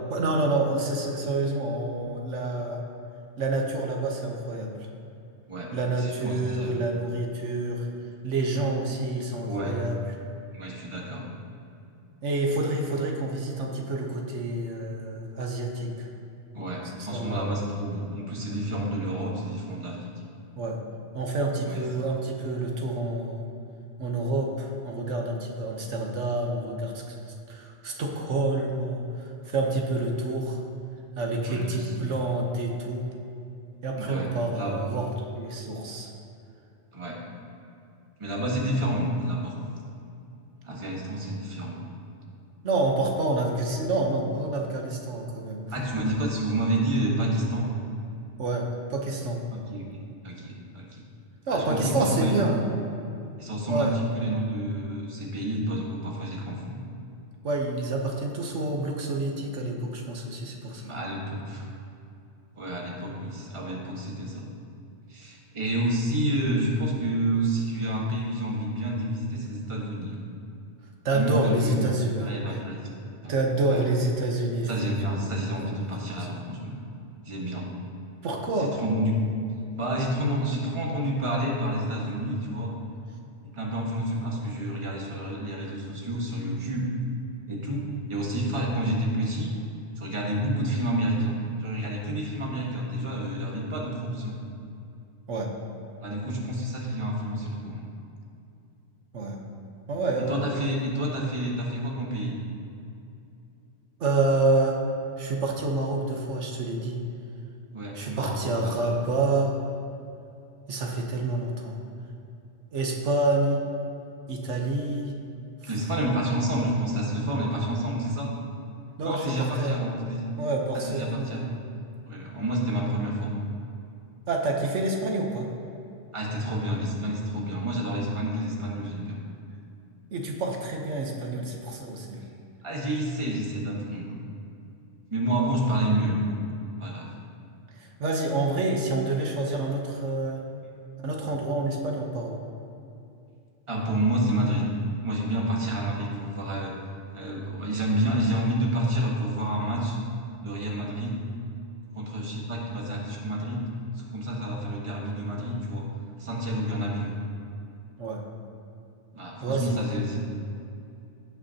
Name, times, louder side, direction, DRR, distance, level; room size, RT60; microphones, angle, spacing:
voice 1, 0.1-2.8 3.4-4.7 5.7-7.9 8.2-10.0 12.2-16.1 17.0-17.4 20.6-20.8 21.1-23.4 24.0-27.2 27.5-30.6 31.2-33.1 33.8-36.1 42.6-45.6 48.4-49.4 51.5-52.6 53.7-54.0 57.4-60.9 71.0-72.6 73.3-74.9 75.6-76.3 78.2-78.7 95.3-95.5 99.1-99.4 99.9-100.4 104.0-104.8 105.2-107.0 107.9-109.6 110.7-111.8 112.7-113.6 114.3-115.1 115.6-115.7 119.0-119.8 120.4-121.5 124.3-125.5 130.1-132.2 137.8-140.4 141.0-142.4 158.0-158.2 159.4-159.8, right 2 dB, 85° right, 1 dB, 1.3 m, -28 dB
voice 2, 6.0-6.8 8.5-8.7 9.5-9.7 10.5-11.2 16.5-20.0 21.7-21.8 31.4-31.9 34.0-34.8 36.9-37.2 38.2-39.5 40.6-41.9 45.7-47.7 49.5-51.0 51.5-52.5 53.4-56.8 60.8-61.6 62.6-64.4 65.1-70.2 71.1-71.8 72.2-72.8 73.2-73.3 73.6-73.8 74.7-76.8 77.2-77.7 78.5-79.1 79.8-82.7 83.5-86.9 87.5-89.5 90.0-91.3 91.6-94.4 96.0-97.8 100.2-102.3 107.7-108.7 115.7-118.3 119.0-120.2 120.7-121.5 122.1-123.3 126.1-129.2 132.6-134.1 135.1-136.2 136.8-137.1 143.7-144.7 145.0-146.7 147.1-150.0 150.4-151.2 151.9-153.7 154.0-155.8 156.2-157.1 159.1-160.2, right 1 dB, 25° right, -2 dB, 1.4 m, -29 dB
16.0 x 5.9 x 2.8 m, 2.6 s
omnidirectional pair, 1.2 m